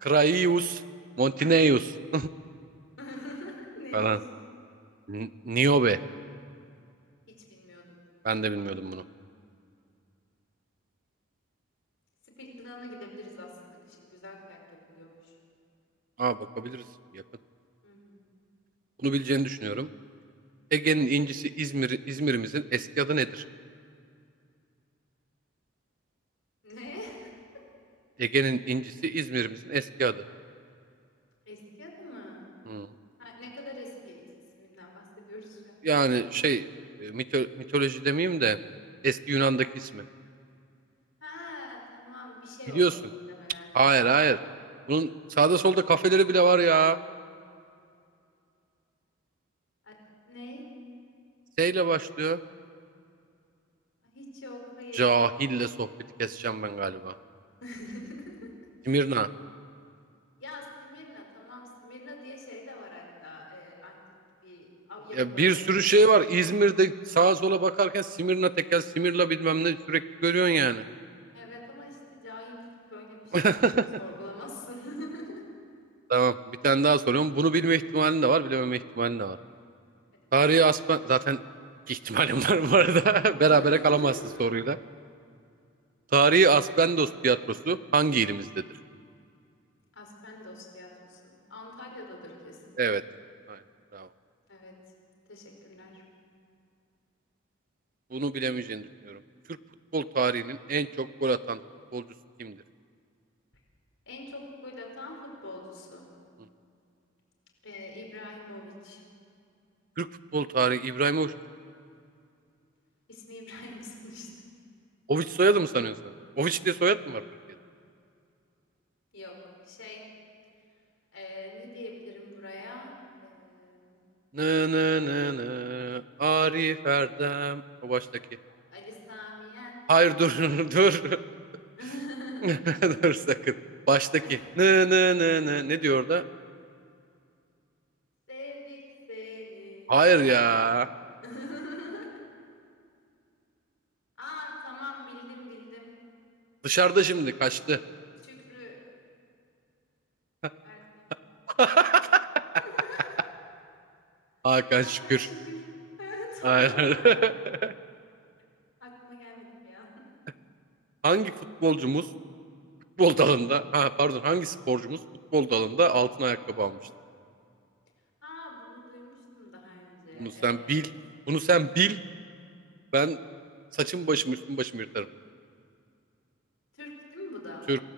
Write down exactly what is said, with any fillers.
Craius Montineus falan. N- Niobe. Hiç bilmiyordum. Ben de bilmiyordum bunu. Speedrun'a gidebiliriz aslında. Kışın güzel kayak yapılıyormuş. Aa, bakabiliriz. Yakın. Hı hı. Bunu bileceğini düşünüyorum. Ege'nin incisi İzmir, İzmir'imizin eski adı nedir? Ne? Ege'nin incisi İzmir'imizin eski adı. Eski adı mı? Hı. Ha, ne kadar eski isminden bahsediyoruz şu an. Yani şey, e, mito- mitoloji demeyeyim de eski Yunan'daki ismi. Ha tamam, bir şey o Biliyorsun. muhtemelen. Hayır, hayır. Bunun sağda solda kafeleri bile var ya. Ay, ne? S ile başlıyor. Hiç yok, hayır. Cahille sohbeti keseceğim ben galiba. Simirna. Ya Simirna, tamam, Simirna diye şey de var hatta, e, antik bir a- Ya bir yapı. sürü şey var. İzmir'de sağa sola bakarken Simirna tekel, Simirla bilmem ne sürekli görüyorsun yani. Evet ama işte cahillik böyle bir şey, yani sorgulamazsın. Tamam. Bir tane daha soruyorum. Bunu bilme ihtimalin de var, bilememe ihtimalin de var. Hadi Tarihi bakalım. asma zaten iki ihtimalim var bu arada. Berabere kalamazsın soruyla. Tarihi Aspendos tiyatrosu hangi ilimizdedir? Aspendos Tiyatrosu. Antalya'dadır kesin. Evet. Aynen, bravo. Evet. Teşekkürler. Bunu bilemeyeceğini düşünüyorum. Türk futbol tarihinin en çok gol atan futbolcusu kimdir? En çok gol atan futbolcusu. Hı. Ee, İbrahimovic. Türk futbol tarihi İbrahimovic. İsmi İbrahim sonuçta. Oviç soyadı mı sanıyorsun sen? Oviç diye soyad mı var Türkiye'de? Yok. Şey, e, ne diyebilirim buraya? Ee, Nı nı nı nı. Arif Erdem. O baştaki. Ali Samiyen. Hayır, dur dur. Dur sakın. Baştaki. Nı nı nı nı. Ne diyor orada? Sevdik seni. Hayır ya. Aa tamam, bildim bildim. Dışarıda şimdi kaçtı. Şükrü Erdem. Hakan Hakan Şükür. Şükür. Evet. Hayır. Aklıma gelmedi bir an. Hangi futbolcumuz futbol dalında, ha pardon, hangi sporcumuz futbol dalında altın ayakkabı almıştır? Aa, bunu duymuştum daha önce. Bunu sen bil. Evet. Bunu sen bil. Ben saçım başım üstüm başımı yırtarım. Türk değil mi bu da? Türk.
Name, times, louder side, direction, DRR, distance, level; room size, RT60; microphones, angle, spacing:
voice 1, 0.0-0.8 1.2-2.3 3.9-4.2 5.1-6.0 8.2-9.0 16.2-16.8 17.1-17.2 19.0-19.9 20.7-23.4 28.2-30.2 32.7-32.9 35.8-36.7 37.0-38.6 39.0-40.0 42.7-42.9 43.7-44.4 44.9-45.1 45.4-47.0 51.6-52.4 55.0-55.9 56.2-57.1 58.9-59.3 65.2-70.8 73.3-73.9 76.1-79.4 80.3-81.4 81.9-84.1 84.4-84.8 86.1-88.6 92.8-93.0 93.5-93.6 93.9-94.1 98.1-99.2 99.9-101.6 101.9-102.0 102.4-102.6 110.0-110.1 110.3-111.3 115.1-115.9 116.4-117.2 124.3-128.1 129.9-131.2 132.4-133.5 133.9-136.2 139.9-140.9 146.6-147.8 151.6-152.3 154.4-155.3 156.4-157.3 157.6-157.7 161.0-161.3 161.6-162.1 163.0-165.0 165.3-166.8 170.2-170.9 171.3-172.0 172.9-173.2 173.8-175.1 177.7-177.8, right 4 dB, 45° right, 15 dB, 0.6 m, -24 dB
voice 2, 3.0-4.2 7.5-8.4 12.4-14.6 14.9-15.3 17.8-18.2 26.6-27.3 31.4-32.5 33.2-34.3 34.6-35.8 41.2-42.8 43.3-43.7 49.8-49.9 50.3-50.6 54.0-55.0 57.6-58.5 60.4-64.0 64.4-66.0 71.3-75.5 83.5-84.5 89.9-92.8 94.5-94.7 95.3-96.0 104.1-105.1 105.4-106.1 107.6-109.0 113.1-114.4 119.1-119.4 119.6-120.0 121.1-122.9 123.2-124.0 128.7-129.8 131.8-132.6 134.2-134.5 138.3-138.8 139.1-139.9 141.2-142.2 144.2-145.9 148.2-148.8 150.6-151.1 152.6-153.3 154.8-155.6 156.0-157.1 158.8-160.1 168.2-170.7 176.7-177.7, left 1 dB, 80° left, 0 dB, 4.9 m, -43 dB
27.0 x 17.0 x 8.3 m, 2.4 s
head